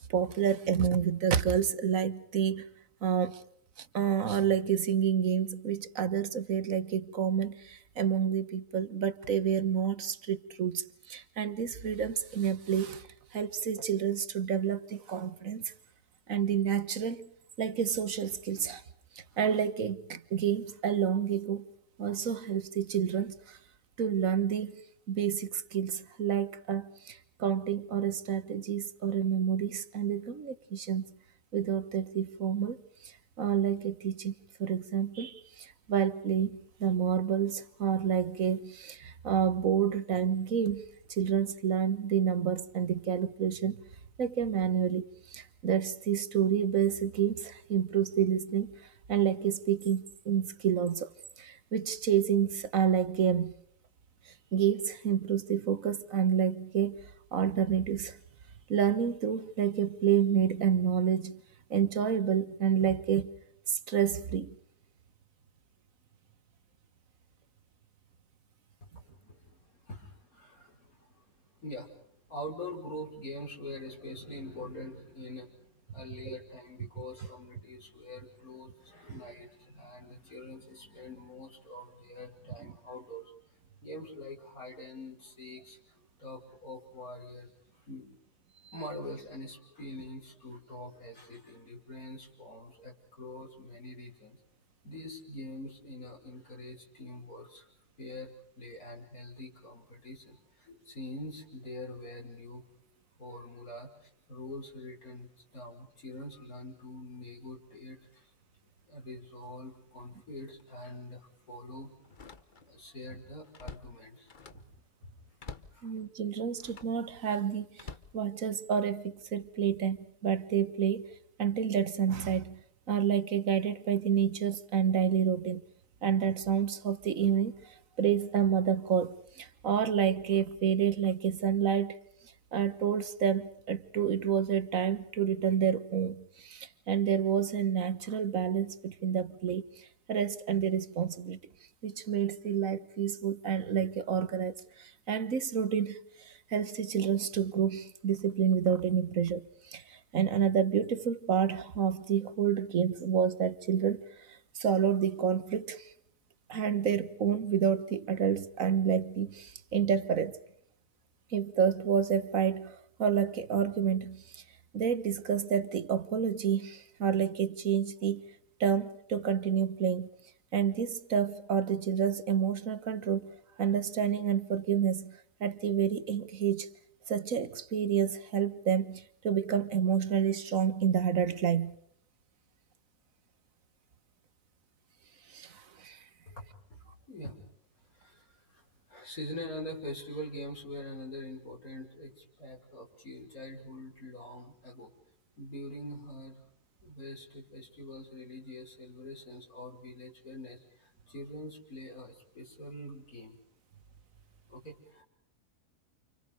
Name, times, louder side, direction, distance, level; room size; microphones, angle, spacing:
voice 1, 0.1-2.7 3.0-3.4 3.8-13.1 13.3-15.7 16.3-17.3 17.6-18.8 19.4-21.6 22.0-23.6 24.0-24.8 25.1-31.2 31.5-34.3 34.6-40.8 41.1-43.8 44.2-48.7 49.1-51.1 51.4-53.5 54.5-57.0 57.3-58.2 58.7-61.4 61.7-63.3 63.7-64.6 76.3-76.4 115.8-117.7 118.1-121.1 121.4-122.6 122.9-125.6 126.0-131.9 132.5-141.4 141.8-149.4 149.7-155.9 156.5-160.4 161.3-164.4 164.7-168.2 168.6-170.1 170.5-176.7 177.1-181.7 185.3-186.0, right 8 dB, 60° right, 1.6 m, -29 dB
voice 2, 68.8-69.6 69.8-71.9 72.3-88.1 88.7-94.4 94.8-97.7 98.0-102.7 103.2-108.3 108.9-111.9 112.6-114.6 115.0-115.1 115.7-115.9 186.3-187.4 187.9-194.9 195.4-196.4 196.8-203.4 204.5-205.0, left 1 dB, 65° left, 5.4 m, -44 dB
Slam, 109.9-110.1 110.6-110.7 112.0-112.8 113.2-114.7 115.4-115.8 116.6-117.0 117.7-118.8 119.4-119.7, left 4 dB, 35° left, 1.2 m, -48 dB
29.5 x 29.5 x 5.2 m
omnidirectional pair, 1.7 m